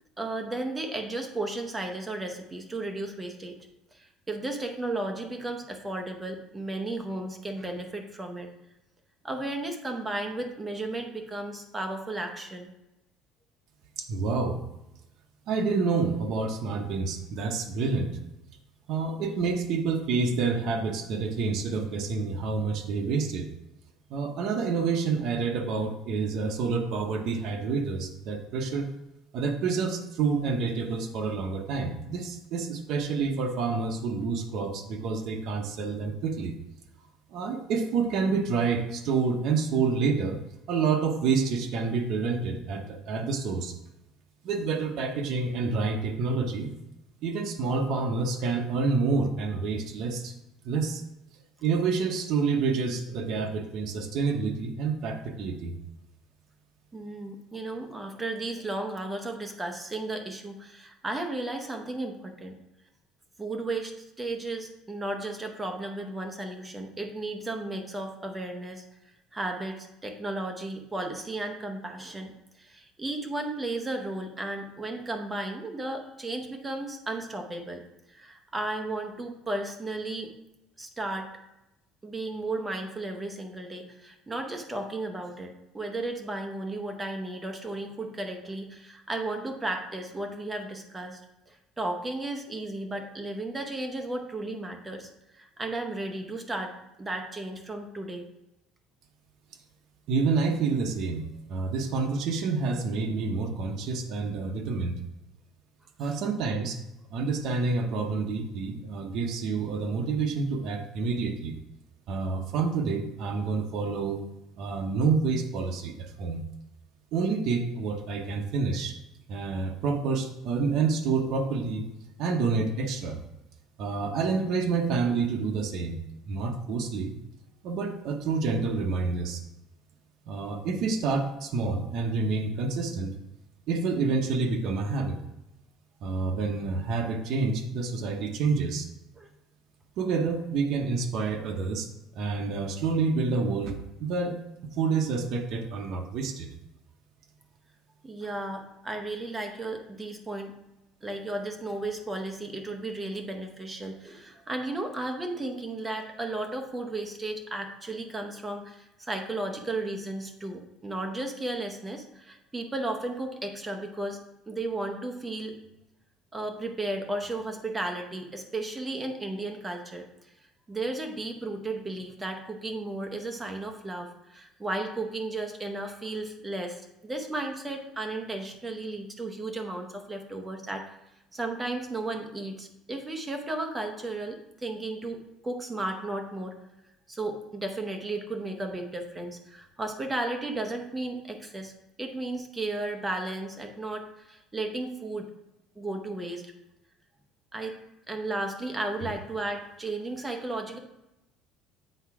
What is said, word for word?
Uh, then they adjust portion sizes or recipes to reduce wastage. If this technology becomes affordable, many homes can benefit from it. Awareness combined with measurement becomes powerful action. Wow, I didn't know about smart bins. That's brilliant. Uh, it makes people face their habits directly instead of guessing how much they wasted. Uh, another innovation I read about is uh, solar-powered dehydrators that pressure uh, that preserves fruit and vegetables for a longer time. This is especially for farmers who lose crops because they can't sell them quickly. Uh, if food can be dried, stored, and sold later, a lot of wastage can be prevented at, at the source. With better packaging and drying technology, even small farmers can earn more and waste less. less. Innovation truly bridges the gap between sustainability and practicality. Hmm, You know, after these long hours of discussing the issue, I have realized something important. Food wastage is not just a problem with one solution, it needs a mix of awareness, habits, technology, policy, and compassion. Each one plays a role, and when combined, the change becomes unstoppable. I want to personally start being more mindful every single day, not just talking about it. Whether it's buying only what I need or storing food correctly, I want to practice what we have discussed. Talking is easy, but living the change is what truly matters. And I'm ready to start that change from today. Even I feel the same. Uh, this conversation has made me more conscious and uh, determined. Uh, sometimes understanding a problem deeply uh, gives you uh, the motivation to act immediately. Uh, from today, I'm going to follow uh, no waste policy at home. Only take what I can finish, uh, proper uh, and store properly, and donate extra. Uh, I'll encourage my family to do the same, not forcefully, but uh, through gentle reminders. Uh, if we start small and remain consistent, it will eventually become a habit. Uh, when habit change, the society changes. Together, we can inspire others and uh, slowly build a world where food is respected and not wasted. Yeah, I really like your these point, like your this no waste policy. It would be really beneficial. And you know, I've been thinking that a lot of food wastage actually comes from psychological reasons too, not just carelessness. People often cook extra because they want to feel uh, prepared or show hospitality, especially in Indian culture. There's a deep rooted belief that cooking more is a sign of love, while cooking just enough feels less. This mindset unintentionally leads to huge amounts of leftovers that sometimes no one eats. If we shift our cultural thinking to cook smart, not more, so definitely it could make a big difference. Hospitality doesn't mean excess, it means care, balance, and not letting food go to waste. I and lastly, I would like to add changing psychological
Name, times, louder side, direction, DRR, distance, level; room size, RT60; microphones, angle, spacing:
voice 1, 0.2-3.6 3.9-8.5 9.2-12.7 56.9-62.6 63.4-68.8 69.3-80.3 80.8-81.3 82.0-91.2 91.5-98.2 106.0-106.2 139.2-139.3 148.0-150.5 151.0-165.6 166.3-170.1 170.7-181.0 181.3-186.5 187.1-191.7 192.0-195.3 195.8-196.5 197.5-200.8, right 2 dB, 10° right, 4 dB, 0.8 m, -34 dB
voice 2, 14.0-14.6 15.5-18.1 18.9-23.5 24.1-28.9 29.3-36.6 37.3-40.4 40.7-43.7 44.4-46.8 47.2-50.3 50.6-51.0 51.6-55.7 100.1-101.2 101.5-105.0 106.0-106.8 107.1-111.6 112.1-114.2 114.6-116.4 117.1-119.0 119.3-121.9 122.2-123.2 123.8-126.0 126.3-127.1 127.6-129.4 130.3-133.1 133.7-135.2 136.0-138.9 140.0-141.9 142.1-144.4 144.7-146.5 199.0-199.1, right 4 dB, 50° right, 3 dB, 0.9 m, -28 dB
7.9 x 3.4 x 4.7 m, 0.92 s
cardioid pair, 165°, 0 cm